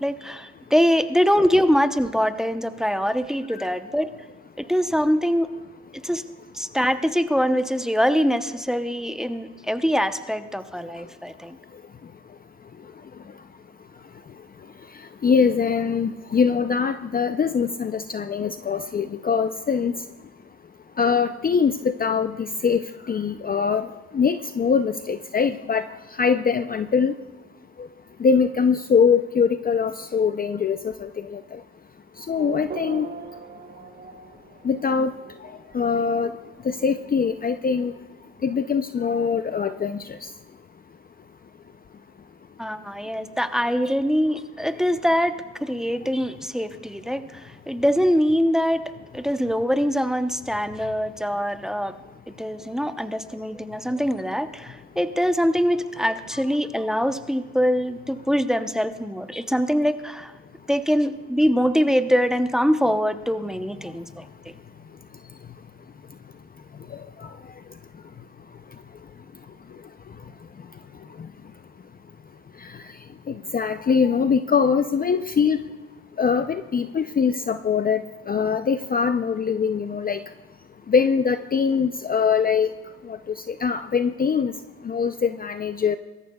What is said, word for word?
Like they they don't give much importance or priority to that, but it is something. It's a s- strategic one which is really necessary in every aspect of our life, I think. Yes, and you know that the, this misunderstanding is costly because since uh, teams without the safety or makes more mistakes, right? But hide them until they become so curical or so dangerous or something like that. So I think without uh, the safety, I think it becomes more uh, adventurous. Ah, yes. The irony it is that creating safety, like it doesn't mean that it is lowering someone's standards or uh, it is you know underestimating or something like that. It is something which actually allows people to push themselves more. It's something like they can be motivated and come forward to many things. I think. Exactly, you know, because when feel uh, when people feel supported, uh, they far more living. You know, like when the teams, uh, like what to say, uh, when teams knows their manager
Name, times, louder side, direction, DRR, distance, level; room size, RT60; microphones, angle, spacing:
voice 1, 0.0-4.1 4.6-5.5 6.0-6.2 6.5-11.6 42.6-45.4 45.6-48.8 49.1-51.9 52.4-60.3 60.7-64.2, equal, ahead, 9 dB, 0.8 m, -23 dB
voice 2, 15.2-19.9 21.0-23.8 24.1-25.8 26.2-27.1 28.2-31.4 32.3-33.1 34.6-35.1 35.7-36.3 36.7-37.9 38.4-40.0 56.3-56.4 73.5-75.6 76.2-78.0 78.3-80.2 80.9-82.7 83.1-84.5 84.8-86.0, left 6 dB, 30° left, 10 dB, 0.5 m, -22 dB
Race car auto racing / Accelerating revving vroom, 32.4-38.5, right 5 dB, 35° right, 1.8 m, -41 dB
23.5 x 13.5 x 2.3 m, 1.2 s
cardioid pair, 90°, 30 cm